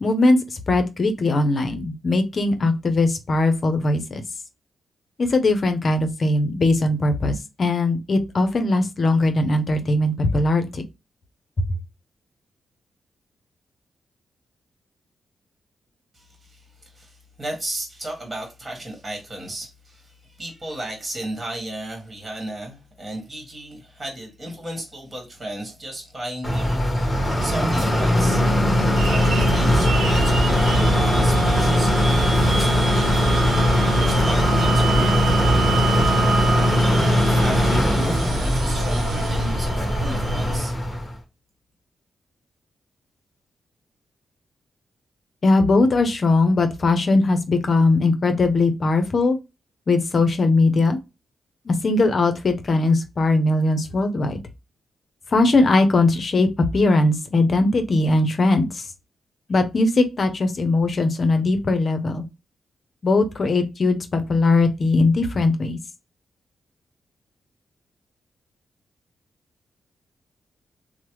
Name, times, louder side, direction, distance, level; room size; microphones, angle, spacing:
voice 1, 0.0-4.2 5.2-10.8 45.4-49.4 49.9-51.0 51.7-54.4 55.3-58.9 59.5-62.3 63.0-65.8, left 2 dB, 50° left, 0.7 m, -20 dB
voice 2, 16.1-28.4 29.0-33.1 33.9-36.4 36.8-39.7 40.0-40.8, right 1 dB, 30° right, 1.5 m, -35 dB
sound 1, 26.4-41.1, left 1 dB, 15° left, 1.2 m, -20 dB
sound 2, 28.9-40.6, right 3 dB, 85° right, 0.6 m, -26 dB
3.1 x 2.1 x 3.0 m
cardioid pair, 70°, 0 cm